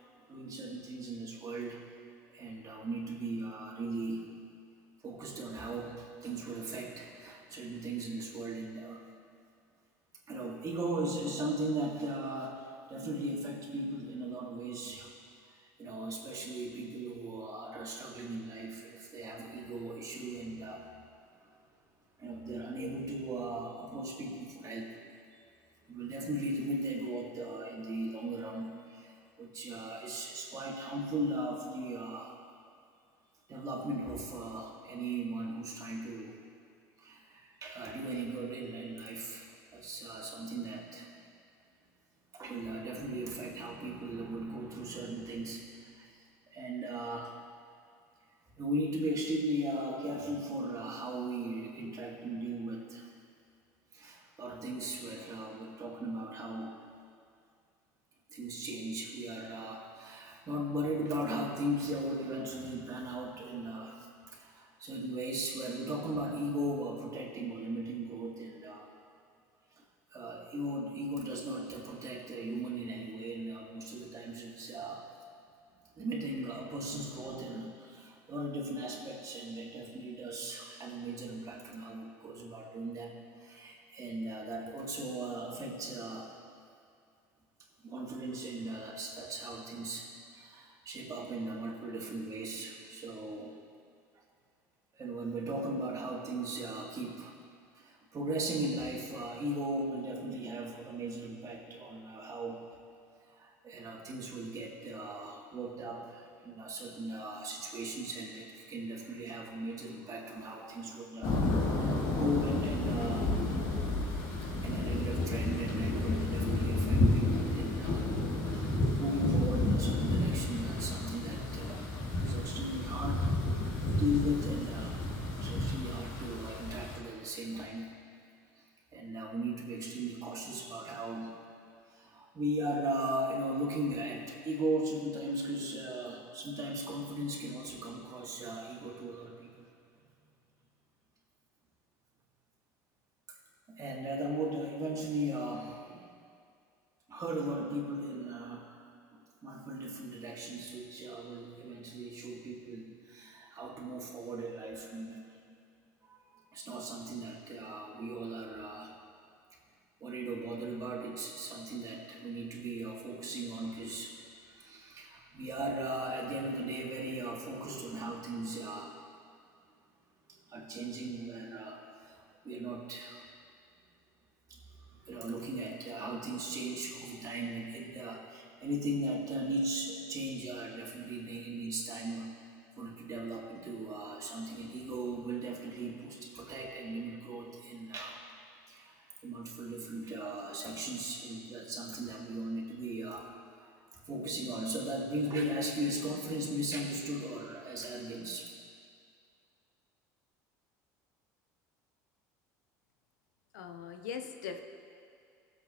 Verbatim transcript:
doing certain things in this world, and uh, we need to be uh, really focused on how things will affect certain things in this world. And uh, you know, ego is, is something that uh, definitely affects people in a lot of ways. You know, especially people who are struggling in life, if they have an ego issue, and uh, you know, they're unable to uh, approach people for help, it will definitely limit their growth uh, in the longer run, which uh, is, is quite harmful uh, for the uh, development of uh, anyone who's trying to uh, do any good in, in life. That's uh, something that will uh, definitely affect how people would go through certain things. And uh, you know, we need to be extremely uh, careful for uh, how we interact and deal with a lot of things. Where uh, we're talking about how things change. We are uh, not worried about how things uh, will eventually pan out in uh, certain ways. Where we're talking about ego uh, protecting or limiting growth, and uh, uh, ego, ego does not uh, protect a human in any way, and uh, most of the times it's uh, limiting a person's growth in a lot of different aspects, and it definitely does have a major impact on how it goes about doing that. And uh, that also uh, affects uh, confidence, and uh, that's, that's how things shape up in uh, multiple different ways. So, and when we're talking about how things uh, keep progressing in life, uh, ego will definitely have a major impact on uh, how you know things will get uh, worked up in uh, certain uh, situations, and it can definitely have a major impact on how things will uh, go in, and, uh, in a negative trend, and it will definitely affect people in uh, moving forward in a certain direction. That's something that uh, is extremely hard to deal with, and uh, it's extremely hard to uh, interact with at the same time. And uh, we need to be extremely cautious about how we are, uh, you know, looking at ego sometimes, because uh, sometimes confidence can also come across uh, ego to a lot of people, and uh, that would uh, eventually uh, hurt a lot of people in uh, multiple different directions, which uh, will eventually show people how to move forward in life. And it's not something that uh, we all are uh, worried or bothered about. It's something that we need to be uh, focusing on, because we are uh, at the end of the day very uh, focused on how things uh, are changing, where uh, we are not you know looking at uh, how things change over time. It, uh, anything that uh, needs change uh, definitely needs time for it to develop into uh, something. And ego will definitely boost, protect, and limit growth in, uh, in multiple different uh, sections, and that's something that we all need to be uh, focusing on. So that brings me to ask you: is confidence misunderstood or as arrogance? Uh, yes, def-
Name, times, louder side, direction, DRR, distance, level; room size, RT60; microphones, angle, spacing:
voice 1, 0.3-1.8 2.3-4.3 5.0-9.0 10.3-15.1 15.6-20.9 22.2-24.9 25.9-32.4 33.5-36.4 37.0-41.1 42.3-46.2 46.5-47.4 48.6-53.1 53.9-56.8 58.3-68.9 69.8-69.9 70.1-75.1 76.0-86.4 87.8-93.6 94.9-97.3 97.8-102.6 103.3-113.3 114.6-118.1 118.5-121.9 122.2-125.0 125.4-127.9 128.6-131.4 131.9-139.7 143.3-143.4 143.7-146.1 147.1-148.7 149.1-155.2 156.1-158.9 160.0-164.2 164.5-169.0 170.3-173.2 174.5-182.3 182.8-188.2 188.7-193.3 193.6-198.5, right 1 dB, 40° right, -2 dB, 2.5 m, -38 dB
sound 1, 111.2-127.0, left 2 dB, 55° left, 2.5 m, -31 dB
voice 2, 203.5-204.6, left 7 dB, 80° left, 7 dB, 0.7 m, -40 dB
19.0 x 7.9 x 2.9 m, 2.3 s
hypercardioid pair, 70°, 9 cm